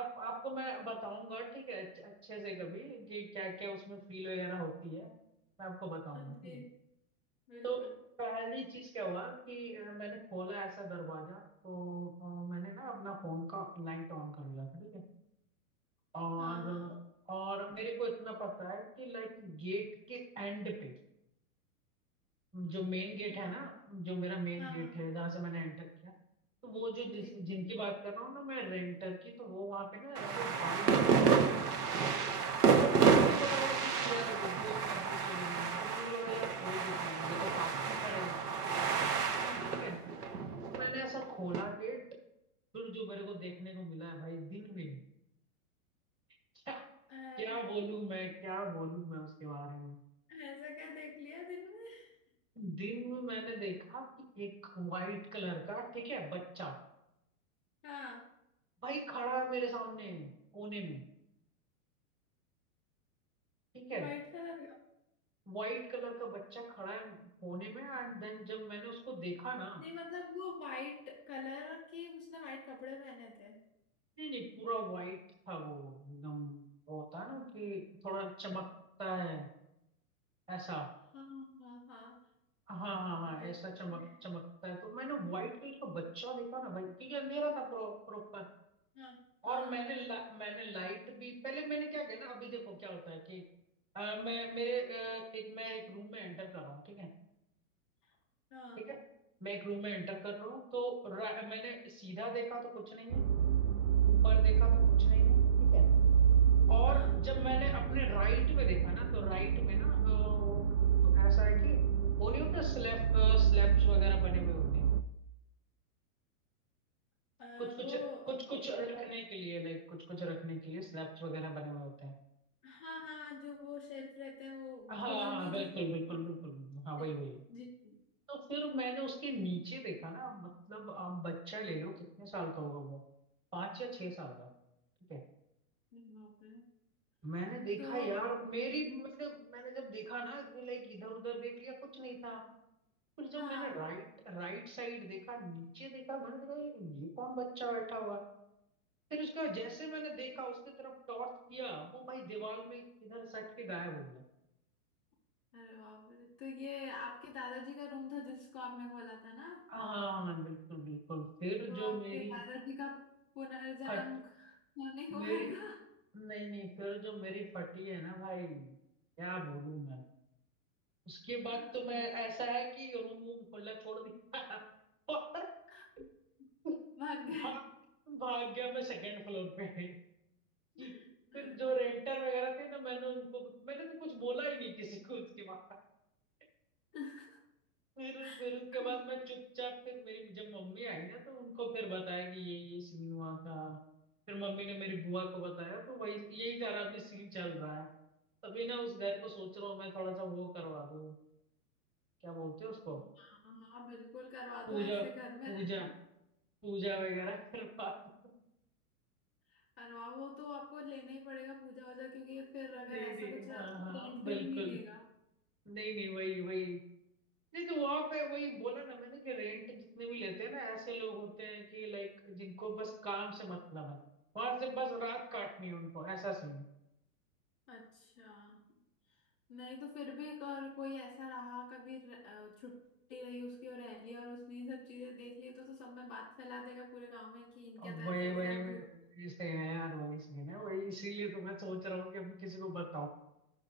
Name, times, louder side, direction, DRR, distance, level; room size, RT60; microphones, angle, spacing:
voice 1, 0.0-5.1 5.6-6.6 7.6-15.0 16.1-17.0 17.3-20.9 22.5-26.1 26.6-31.5 32.7-38.4 39.7-40.0 40.7-42.0 42.7-45.0 46.7-46.8 47.4-50.0 52.5-54.1 54.4-56.7 58.8-61.0 63.7-64.1 65.5-69.8 74.2-75.2 75.5-78.7 79.0-79.5 80.5-80.9 82.7-88.5 89.4-93.5 93.9-97.1 98.9-99.0 99.4-103.2 104.0-105.8 106.7-110.7 111.0-111.8 112.2-114.9 117.6-122.1 124.9-127.4 128.3-133.0 133.5-134.5 135.1-135.2 137.2-142.4 143.2-148.2 149.1-154.2 159.7-162.4 163.8-164.0 165.1-165.5 166.1-168.7 169.2-170.0 171.1-174.6 175.1-175.5 176.6-176.8 177.2-177.6 178.1-179.9 180.8-180.9 181.3-185.6 188.0-193.8 194.3-197.9 198.4-201.1 202.2-203.0 204.7-205.1 205.5-205.9 206.6-207.9 212.7-214.8 215.6-216.8 217.5-224.0 224.3-226.6 237.8-238.9 239.2-243.1, right 2 dB, 10° right, 0 dB, 1.4 m, -41 dB
voice 2, 6.1-6.7 7.5-7.9 16.4-16.9 23.3-23.5 24.6-25.0 27.0-27.4 39.3-40.0 47.1-47.4 50.3-52.1 57.8-58.2 63.9-64.7 69.8-73.6 81.1-82.2 83.2-83.6 83.9-84.2 88.9-89.8 98.0-98.1 98.5-98.8 106.9-107.2 117.4-118.3 122.6-125.7 126.1-126.2 127.0-127.1 127.5-127.9 135.9-136.7 137.8-138.2 143.3-143.7 155.5-159.6 161.7-163.0 163.3-165.8 171.5-172.0 175.7-176.1 176.4-176.5 177.0-177.6 180.7-181.6 186.9-187.4 188.2-188.4 188.8-189.0 202.9-205.8 209.5-215.0 225.1-225.2 227.7-228.6 229.5-232.8 233.1-238.8, left 4 dB, 10° left, -5 dB, 0.3 m, -46 dB
sound 1, 30.2-41.6, right 5 dB, 85° right, 1.2 m, -31 dB
sound 2, 103.1-115.0, right 8 dB, 65° right, 0.6 m, -27 dB
14.5 x 5.9 x 2.6 m, 0.83 s
supercardioid pair, 160°, 45 cm